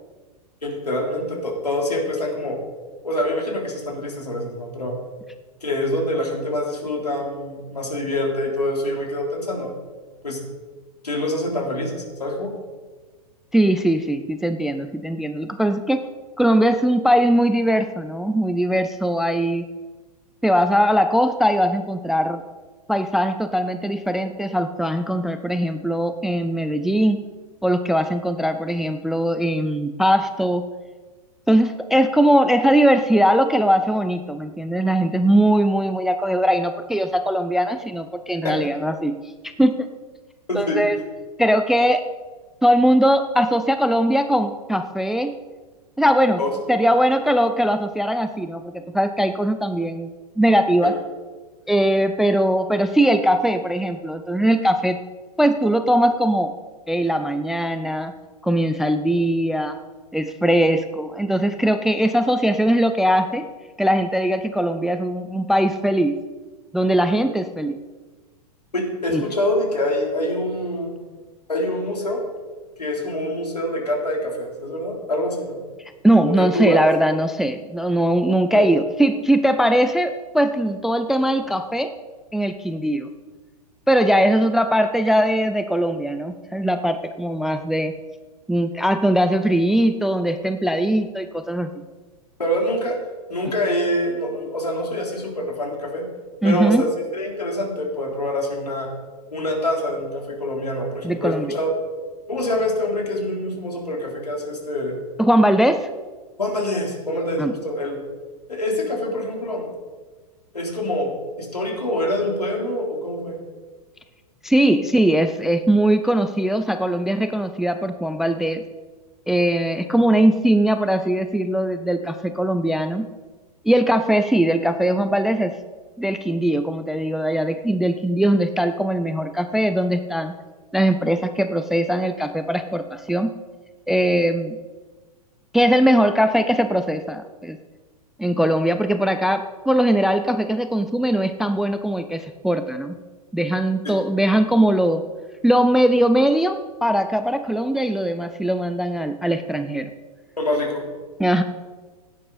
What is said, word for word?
que literalmente to- todos siempre están como, o sea, me imagino que sí están tristes a veces, ¿no? Pero que es donde la gente más disfruta, más se divierte y todo eso, y yo me quedo pensando, pues, ¿qué los hace tan felices? ¿Sabes cómo? Sí, sí, sí, sí te entiendo, sí te entiendo. Lo que pasa es que Colombia es un país muy diverso, ¿no? Muy diverso. Hay, te vas a la costa y vas a encontrar paisajes totalmente diferentes a los que vas a encontrar, por ejemplo, en Medellín o los que vas a encontrar, por ejemplo, en Pasto. Entonces, es como esa diversidad lo que lo hace bonito, ¿me entiendes? La gente es muy, muy, muy acogedora y no porque yo sea colombiana, sino porque en realidad es así. Entonces, Sí. creo que todo el mundo asocia Colombia con café. O sea, bueno, Todos. sería bueno que lo, que lo asociaran así, ¿no? Porque tú sabes que hay cosas también negativas. Eh, pero, pero sí, el café, por ejemplo. Entonces, el café, pues tú lo tomas como, hey, la mañana, comienza el día, es fresco. Entonces, creo que esa asociación es lo que hace que la gente diga que Colombia es un, un país feliz, donde la gente es feliz. Oye, he Sí. escuchado de que hay, hay un, hay un museo que es como un museo de cata de cafés, ¿es verdad? Algo así, ¿no? No, Como que no tú sé, la vas. verdad, no sé, no, no, nunca he ido. Si, si te parece, pues todo el tema del café en el Quindío, pero ya esa es otra parte ya de, de Colombia, ¿no? Esa es la parte como más de, mm, ah, donde hace frío, donde es templadito y cosas así. La verdad nunca, nunca he, no- o sea, no soy así súper fan del café, pero, o sea, sí Ujú. sería interesante poder probar así una, una taza de un café colombiano. Por De ejemplo, he Colombia. escuchado, ¿cómo se llama este hombre que es muy, muy famoso por el café que hace este? Juan Valdés. Juan Valdez, Juan Valdez, Ah, justo él. ¿Este café, por ejemplo, es como histórico o era de un pueblo o cómo fue? sí, sí, es, es muy conocido, o sea, Colombia es reconocida por Juan Valdés. Eh, es como una insignia, por así decirlo, de- del café colombiano. Y el café, sí, del café de Juan Valdés es del Quindío, como te digo, de allá de- del Quindío, donde está el- como el mejor café, es donde están las empresas que procesan el café para exportación. Eh, ¿Qué es el mejor café que se procesa? Pues, en Colombia, porque por acá, por lo general, el café que se consume no es tan bueno como el que se exporta, ¿no? Dejan, to- Sí. dejan como lo, lo medio medio para acá, para Colombia, y lo demás sí lo mandan al, al extranjero. Lo más rico. Ajá.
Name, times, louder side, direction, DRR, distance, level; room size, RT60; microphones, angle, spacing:
voice 1, 0.6-2.6 3.0-4.9 5.6-9.7 10.2-10.4 11.0-12.5 38.4-38.5 40.5-40.8 46.4-46.5 51.6-51.7 68.7-70.9 71.5-72.2 72.8-75.6 76.4-76.9 78.5-78.8 92.4-93.0 93.3-96.1 96.4-96.9 97.1-98.9 99.3-101.7 102.3-105.0 106.4-108.0 108.5-109.7 110.5-111.1 111.4-113.4 143.8-144.0 150.4-150.8, left 1 dB, 75° left, 0 dB, 3.5 m, -25 dB
voice 2, 13.5-16.0 16.4-19.7 20.4-22.4 22.9-27.2 27.6-30.6 31.5-39.2 39.6-39.9 40.5-41.0 41.4-42.0 42.6-45.3 46.0-46.4 46.7-50.9 51.7-55.0 55.4-56.5 56.9-58.1 58.4-59.8 60.1-63.5 63.8-66.2 66.7-67.8 69.1-69.2 76.0-81.9 82.3-83.1 83.9-87.9 88.5-91.7 96.4-96.8 101.0-101.5 105.2-105.8 107.4-107.5 114.4-118.6 119.3-123.1 123.7-125.5 126.0-130.3 130.7-133.3 133.9-134.6 135.5-137.6 138.2-143.0 143.3-145.0 145.4-149.9 151.2-151.4, right 1 dB, ahead, 9 dB, 0.3 m, -20 dB
17.0 x 9.5 x 4.1 m, 1.3 s
figure-of-eight pair, 105°, 20 cm